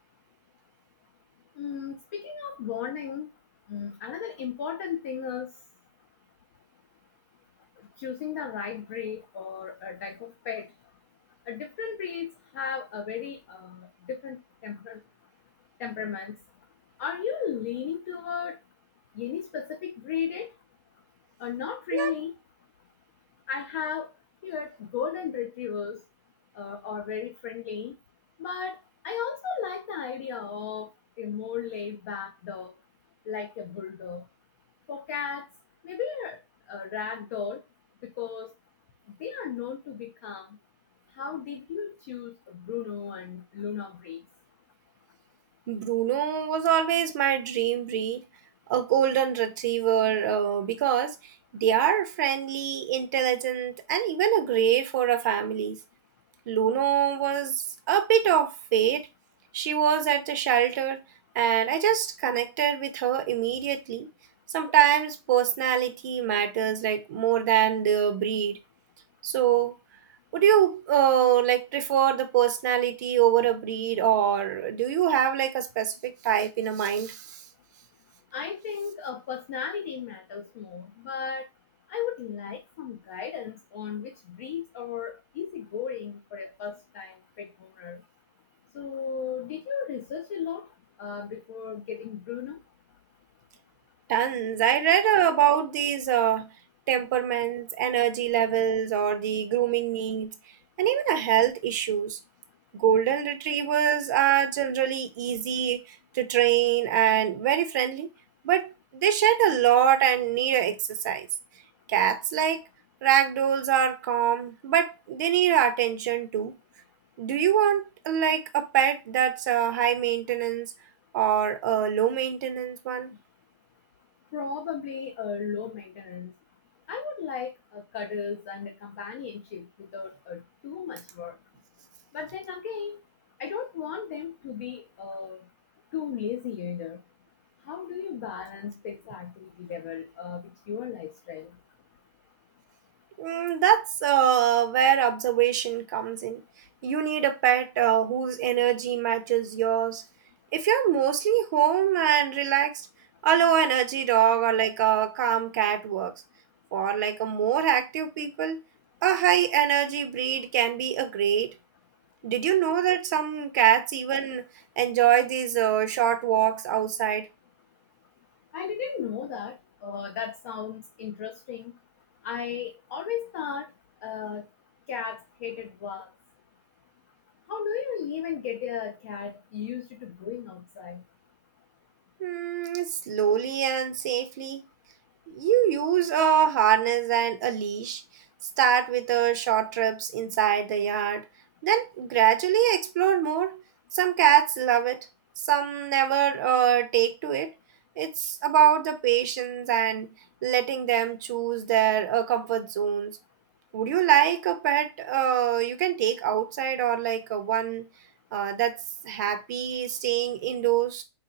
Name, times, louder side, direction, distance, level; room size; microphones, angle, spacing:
voice 1, 1.6-3.3 3.7-5.5 8.0-10.7 11.5-14.4 14.6-15.0 15.8-16.3 17.0-18.6 19.2-20.5 21.4-22.3 23.5-24.1 24.4-26.0 26.6-27.9 28.4-28.8 29.0-30.9 31.2-32.7 33.3-34.2 34.9-35.5 35.8-36.4 36.7-37.6 38.0-38.5 39.2-40.5 41.2-44.2 78.3-81.5 81.9-88.0 88.7-90.7 91.0-92.6 124.3-126.3 126.9-131.4 132.1-133.0 133.4-135.4 135.9-137.0 137.7-141.5 168.5-169.6 169.8-171.7 172.2-173.7 174.0-174.5 174.9-176.1 177.5-181.0, left 7 dB, 35° left, 0.4 m, -35 dB
voice 2, 45.7-48.2 48.7-51.1 51.5-55.8 56.5-59.0 59.5-61.0 61.3-64.1 64.5-68.6 69.2-69.7 70.3-77.4 94.1-96.5 96.9-100.3 100.8-102.2 102.7-105.8 106.1-108.1 108.4-110.8 111.0-111.3 111.9-112.6 113.0-116.5 117.2-120.7 121.1-123.1 143.2-146.4 146.8-150.0 150.5-152.9 153.2-156.1 156.7-158.6 159.0-161.5 162.2-164.4 164.8-167.3 182.2-184.6 185.3-188.0 188.6-191.2 191.6-193.6 193.9-195.0 195.4-197.5 198.0-200.1 200.4-203.2 203.7-207.9 208.3-208.8 209.0-211.0, right 10 dB, 40° right, 0.6 m, -24 dB
4.1 x 2.1 x 3.8 m
hypercardioid pair, 165°, 15 cm